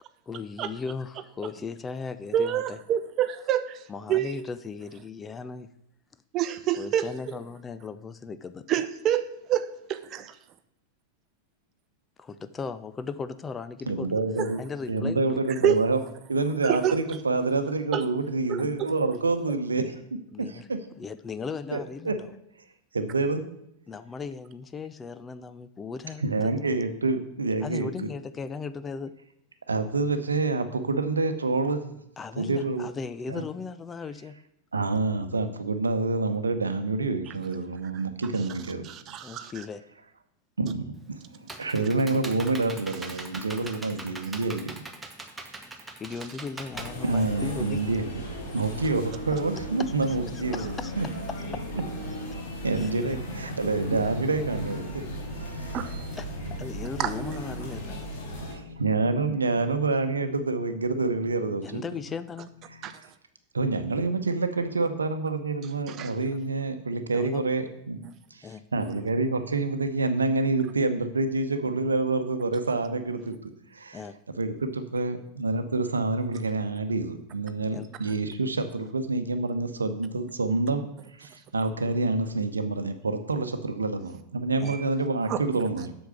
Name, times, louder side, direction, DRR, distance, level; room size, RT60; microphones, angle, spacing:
voice 1, 0.3-2.8 3.9-5.7 6.8-8.9 12.2-14.2 14.6-15.4 20.3-20.7 21.0-22.3 23.9-26.5 27.6-29.1 32.2-34.4 39.2-39.8 42.1-42.2 46.0-47.8 49.8-50.9 51.5-51.6 52.8-52.9 53.9-54.0 56.2-56.3 56.6-58.1 61.6-62.5 67.1-67.5 68.4-68.6 73.9-74.1 77.7-77.9 84.6-84.8, left 5 dB, 20° left, 12 dB, 0.5 m, -37 dB
voice 2, 2.3-3.8 4.1-4.4 6.3-7.1 8.7-9.7 10.1-10.2 14.4-14.5 15.6-15.8 16.6-16.9 17.9-18.0 18.5-18.9 38.8-39.5 55.7-56.2 57.0-57.1 62.8-62.9 65.9-66.1 84.7-84.8 85.3-85.4, right 10 dB, 35° right, 11 dB, 0.7 m, -27 dB
voice 3, 13.9-14.6 14.9-16.0 16.3-19.9 20.4-20.8 21.7-21.8 22.0-22.1 22.9-23.4 26.2-28.1 29.7-31.9 32.4-32.9 33.3-33.4 34.7-38.8 40.6-44.8 45.5-45.6 47.0-48.0 48.5-51.1 52.6-54.9 55.4-55.8 58.5-61.8 62.9-63.1 63.5-74.0 74.4-80.9 81.2-86.0, right 3 dB, 75° right, 9 dB, 0.8 m, -27 dB
Computer keyboard, 40.9-47.8, right 2 dB, 10° right, 1.1 m, -41 dB
sound 1, 46.7-58.5, equal, 55° left, 2.7 m, -37 dB
sound 2, 49.7-62.9, left 3 dB, 80° left, 0.9 m, -45 dB
8.1 x 6.3 x 6.1 m, 0.77 s
figure-of-eight pair, 90°, 0 cm